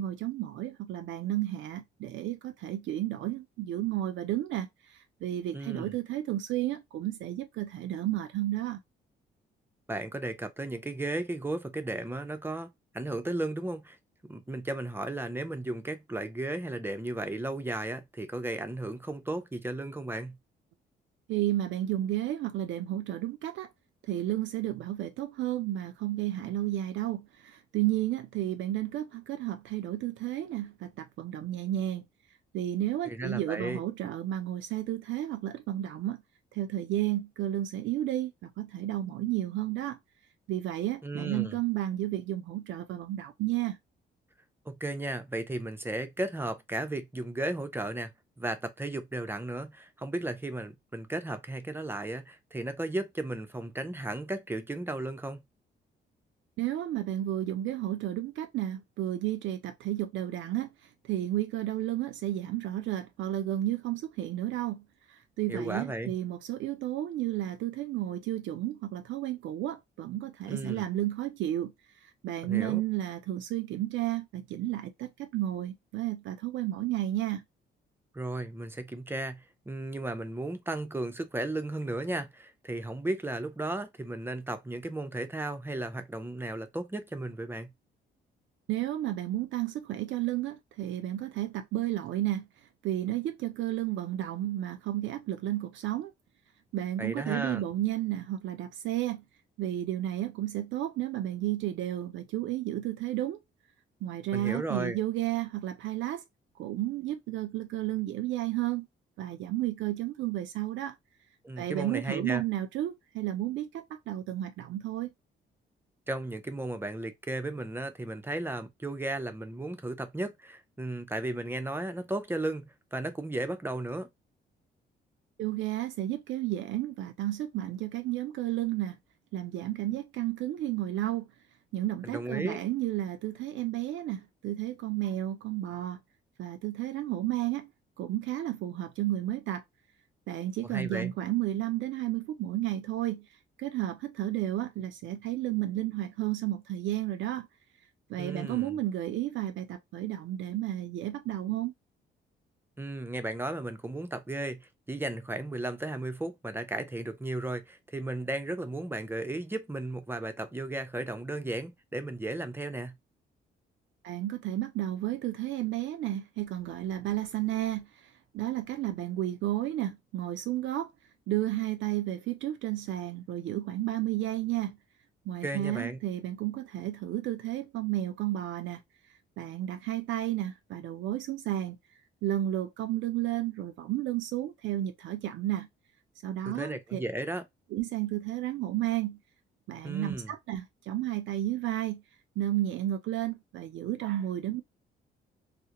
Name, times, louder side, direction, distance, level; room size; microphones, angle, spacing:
voice 1, 0.0-8.8 21.3-23.7 24.0-32.1 32.5-36.2 36.5-40.0 40.5-43.8 56.6-71.7 72.0-77.4 88.7-92.5 92.8-96.1 96.7-99.2 99.6-103.4 104.0-106.2 106.6-108.9 109.2-111.0 111.6-115.1 125.4-129.0 129.3-131.3 131.7-136.0 136.4-137.7 138.0-139.6 140.3-143.3 143.6-147.5 148.1-151.7 164.0-170.9 171.3-174.8 175.3-178.8 179.4-181.8 182.2-185.7 186.2-187.0 187.7-189.2 189.7-192.0 192.4-194.6, right 14 dB, 75° right, 0.4 m, -32 dB
voice 2, 5.5-6.0 9.9-14.0 14.2-20.4 33.0-33.8 41.0-41.6 44.7-48.1 48.4-55.4 65.5-66.1 70.5-70.8 72.5-72.8 78.1-87.7 97.0-97.6 104.3-105.0 111.4-112.4 116.1-122.6 122.9-124.1 132.0-132.6 140.7-141.1 148.2-148.8 152.8-162.9 175.4-176.0 186.4-187.4 189.8-190.3, right 2 dB, 10° right, 0.5 m, -35 dB
2.3 x 2.1 x 2.8 m
cardioid pair, 90°, 20 cm